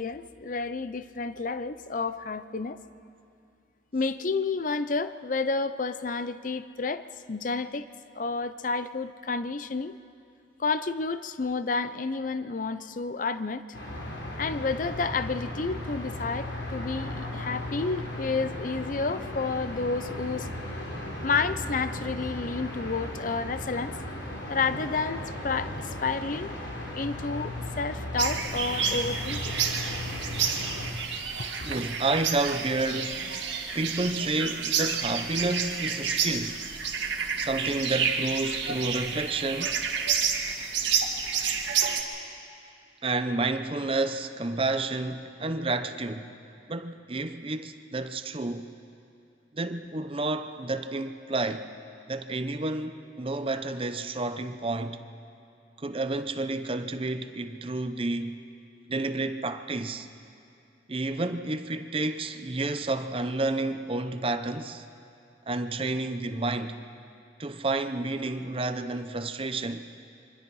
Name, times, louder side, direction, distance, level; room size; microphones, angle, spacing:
voice 1, 0.0-2.8 3.9-7.9 8.2-10.0 10.6-13.7 14.4-20.5 21.2-24.0 24.5-26.6 26.9-29.6 31.4-31.7, left 4 dB, 45° left, 0.5 m, -30 dB
sound 1, 13.7-30.9, left 1 dB, 75° left, 3.5 m, -36 dB
sound 2, 28.2-42.0, right 6 dB, 75° right, 1.8 m, -30 dB
voice 2, 31.6-33.2 33.7-36.7 37.4-39.8 43.0-46.4 46.7-48.7 49.5-51.7 52.1-55.0 55.8-58.4 58.9-60.1 60.9-64.8 65.5-66.8 67.4-69.8, right 2 dB, 30° right, 0.7 m, -30 dB
25.5 x 24.0 x 4.8 m
head